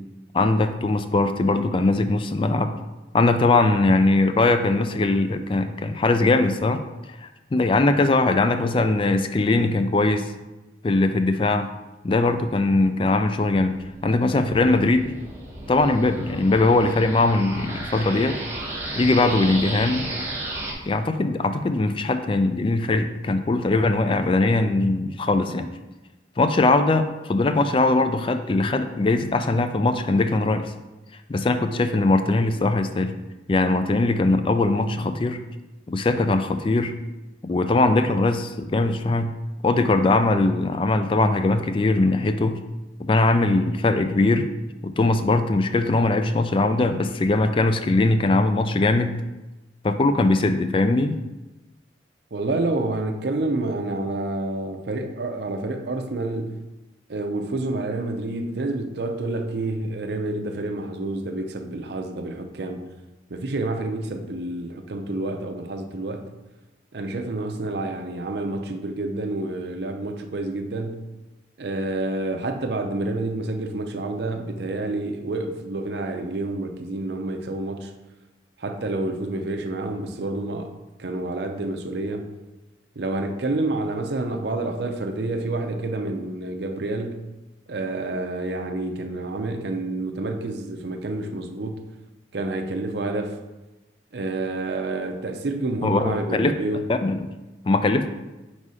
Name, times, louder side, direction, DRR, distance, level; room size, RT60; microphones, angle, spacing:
voice 1, 0.3-2.7 3.1-6.8 7.2-10.3 10.8-11.7 12.0-13.8 14.0-15.2 15.7-18.4 19.0-20.1 20.9-25.7 26.4-30.7 31.3-33.2 33.5-35.4 35.9-37.0 37.4-39.3 39.6-42.6 43.0-44.5 44.8-49.2 49.8-51.2 95.8-96.5 96.9-97.3 97.7-98.1, left 2 dB, 30° left, 9 dB, 0.3 m, -21 dB
sound 1, 13.7-20.7, right 2 dB, 15° right, 0.9 m, -34 dB
voice 2, 52.3-56.6 57.1-62.8 63.3-66.3 66.9-71.0 71.6-77.9 78.6-80.7 81.0-82.2 83.0-87.2 87.7-91.9 92.3-93.4 94.1-96.8, right 2 dB, 60° right, 5 dB, 0.6 m, -28 dB
4.8 x 4.1 x 4.9 m, 1.1 s
head